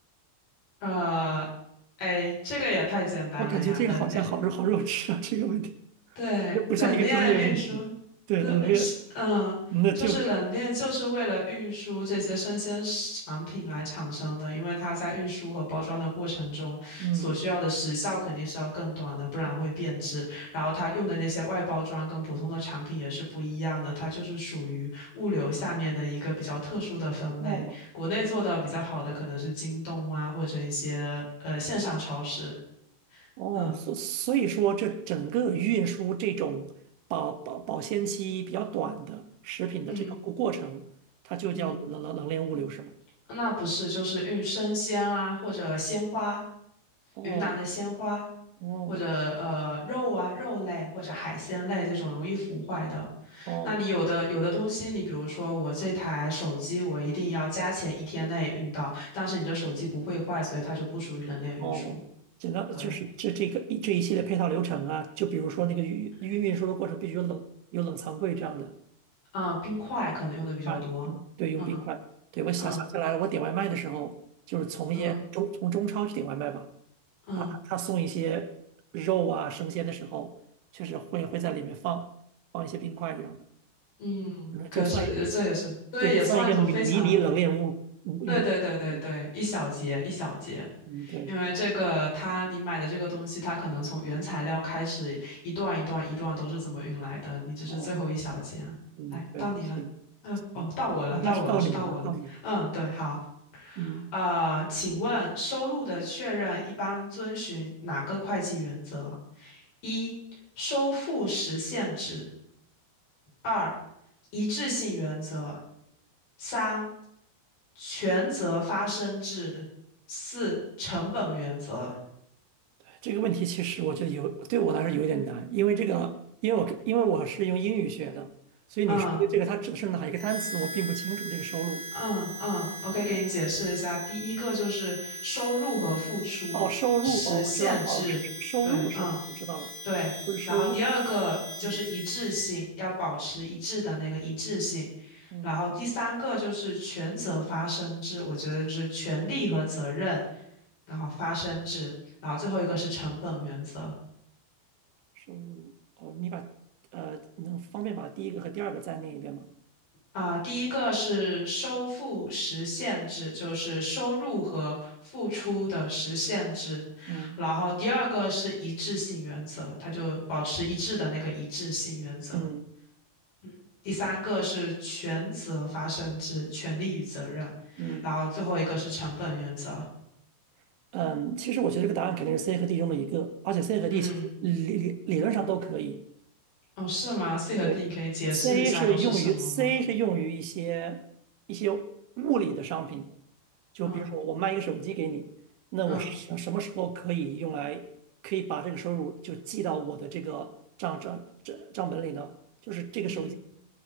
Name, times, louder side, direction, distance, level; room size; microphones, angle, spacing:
voice 1, 0.8-1.4 2.0-4.3 6.2-7.9 8.4-9.6 10.0-32.5 33.1-33.3 33.5-33.7 39.9-40.1 41.5-41.8 43.3-46.4 47.2-48.3 48.9-62.0 62.7-62.9 69.3-71.1 71.7-71.8 72.6-72.8 74.9-75.2 77.3-77.5 84.0-87.2 88.3-90.7 91.0-98.7 99.1-99.8 100.2-103.2 103.5-110.1 110.6-112.3 113.4-113.7 114.3-115.6 116.4-116.9 117.8-119.6 120.1-122.0 128.9-129.2 131.9-136.6 137.0-138.2 138.6-139.2 139.8-140.1 140.5-150.2 150.9-151.9 152.2-153.9 160.1-172.4 173.4-173.5 173.8-179.8 183.9-184.3 186.8-189.7 193.8-194.1 195.9-196.1 203.1-203.3, equal, 55° left, 8.8 m, -31 dB
voice 2, 3.4-5.8 6.5-7.8 8.3-8.9 9.7-10.3 17.0-17.4 27.4-27.8 33.4-36.7 37.1-40.8 41.3-42.9 47.2-47.6 48.6-49.1 53.5-53.8 61.6-62.0 62.4-67.5 67.7-68.7 70.7-72.0 72.3-74.2 74.5-76.7 77.4-78.5 78.9-80.3 80.7-82.1 82.5-83.4 84.5-85.2 86.0-88.5 88.9-89.0 90.9-91.3 97.7-97.9 99.0-99.9 100.6-100.7 101.1-102.3 103.8-104.1 122.9-128.3 128.7-131.8 133.1-133.2 136.5-139.7 140.3-140.8 141.6-141.8 145.3-145.5 155.2-155.7 156.0-156.5 156.9-159.5 167.1-167.4 172.3-172.7 177.8-178.1 180.9-184.1 184.4-186.0 187.6-187.8 188.3-191.0 191.5-191.9 192.2-193.1 193.8-195.3 195.7-197.9 198.2-200.5 200.8-202.3 202.7-203.4, right 9 dB, 85° right, 3.4 m, -30 dB
Harmonica, 130.1-142.6, right 1 dB, 20° left, 5.2 m, -39 dB
22.0 x 10.0 x 4.2 m
omnidirectional pair, 5.3 m